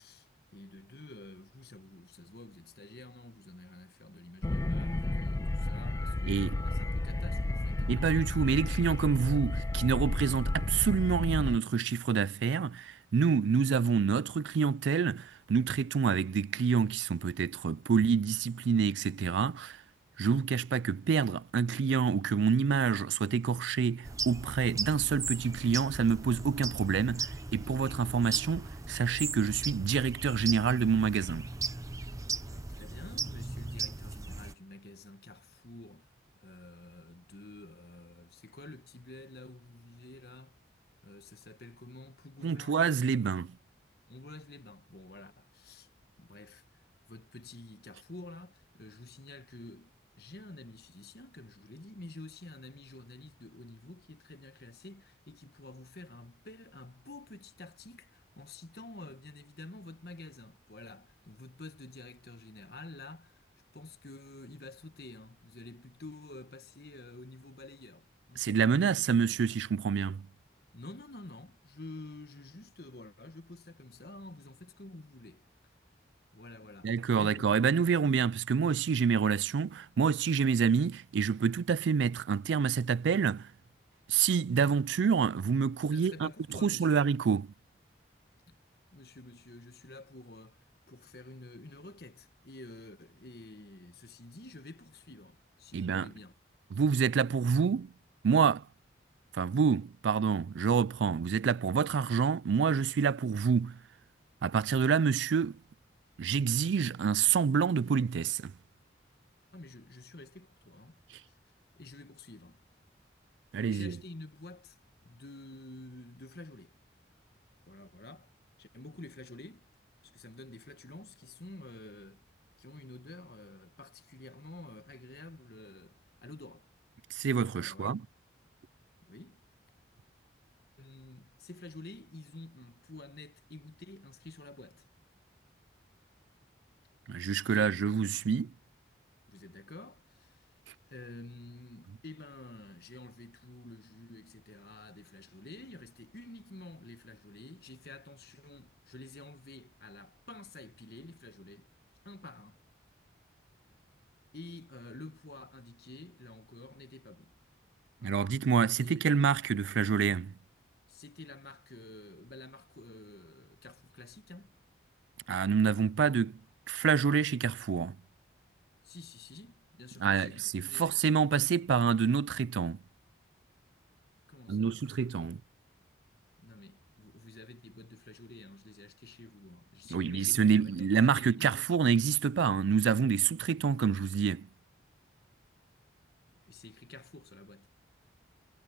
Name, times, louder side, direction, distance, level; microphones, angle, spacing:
voice 1, 0.0-8.0 32.5-36.1 36.4-40.6 41.0-43.4 44.1-45.9 46.2-46.6 47.1-49.9 50.2-63.5 63.7-68.5 68.7-69.0 69.2-69.4 70.7-75.5 76.3-77.5 85.9-87.1 88.5-88.6 88.9-96.3 109.5-111.0 111.3-111.4 111.8-112.6 113.7-114.8 115.0-116.8 117.6-118.3 118.6-119.7 120.0-122.2 122.6-126.7 127.6-128.0 129.0-129.4 130.8-134.8 137.5-137.8 139.3-140.5 140.8-151.7 152.0-152.6 154.3-157.3 158.0-158.3 158.6-159.1 160.9-164.5 168.8-170.9 174.3-174.9 176.4-181.7 186.4-187.7, left 2 dB, 55° left, 1.4 m, -50 dB
sound 1, 4.4-11.6, left 2 dB, 20° left, 0.3 m, -32 dB
voice 2, 6.3-6.6 7.9-19.8 20.2-31.5 42.4-43.5 68.4-70.3 76.8-83.5 84.1-86.3 86.6-87.5 95.7-96.1 96.7-97.9 98.2-98.6 99.3-103.8 104.4-105.6 106.2-108.5 113.5-114.0 127.1-128.0 137.1-138.5 158.0-160.3 165.3-166.4 166.7-168.0 170.0-172.8 174.5-175.4 179.9-184.5, right 6 dB, 85° right, 0.4 m, -27 dB
sound 2, 24.0-34.5, right 4 dB, 20° right, 0.7 m, -37 dB
head